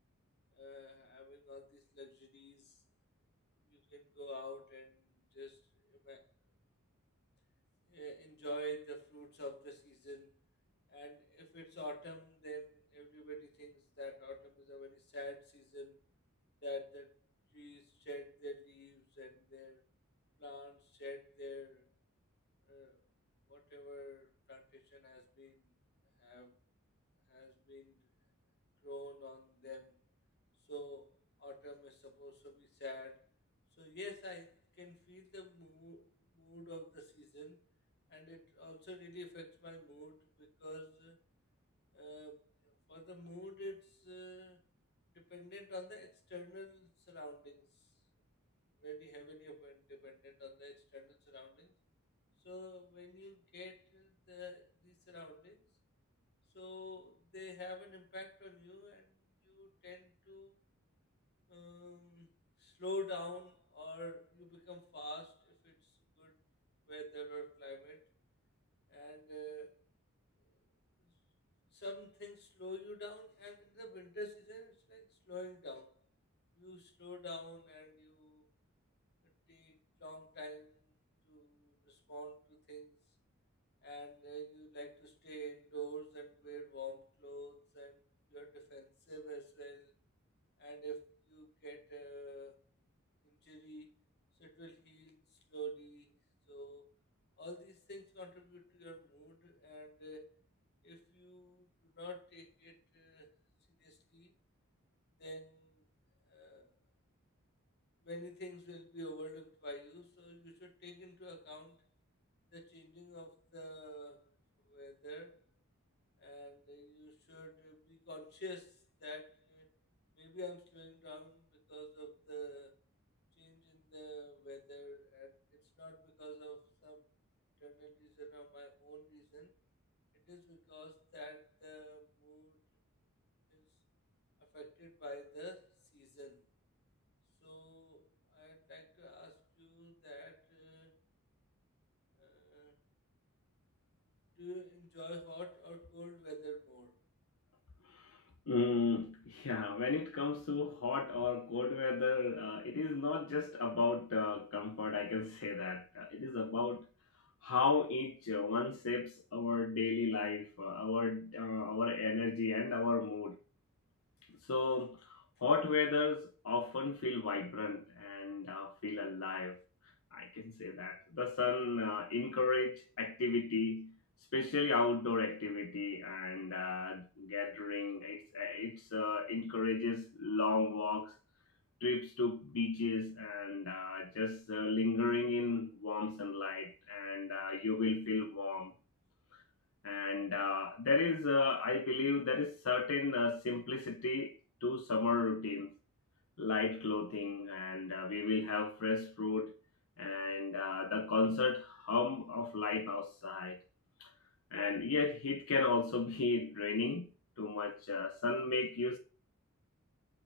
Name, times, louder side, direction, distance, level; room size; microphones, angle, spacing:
voice 1, 0.5-2.7 3.7-5.1 5.3-5.6 5.9-6.2 7.9-10.3 10.9-16.0 16.6-17.1 17.5-19.9 20.4-21.9 22.7-23.0 23.5-25.7 26.2-26.5 27.3-28.0 28.8-30.0 30.7-33.3 33.8-36.1 36.3-37.6 38.1-41.2 41.9-42.4 42.9-44.6 45.1-47.7 48.8-51.7 52.4-55.6 56.5-59.1 59.4-60.5 61.5-62.3 62.6-65.8 66.2-66.3 66.9-68.1 68.9-69.7 71.7-76.0 76.6-78.5 79.5-79.7 80.0-80.8 81.3-82.9 83.8-88.0 88.3-89.9 90.6-92.5 93.2-93.9 94.4-95.2 95.5-96.2 96.5-96.9 97.4-100.3 100.8-103.3 103.8-104.3 105.2-105.8 106.3-106.7 108.0-111.8 112.5-114.3 114.7-115.4 116.2-119.7 120.2-122.7 123.4-125.4 125.8-127.0 127.6-129.5 130.3-132.6 133.5-133.6 134.5-136.4 137.4-140.9 142.2-142.7 144.4-147.0, equal, 50° left, 2.3 m, -49 dB
voice 2, 148.5-156.9 157.4-163.4 164.4-169.6 170.1-173.9 174.3-181.1 181.8-188.7 189.8-194.3 194.6-195.7 196.4-199.5 200.0-203.6 204.0-204.1 204.5-207.1 207.4-209.0, left 4 dB, 75° left, 0.7 m, -34 dB
8.8 x 4.9 x 5.5 m
head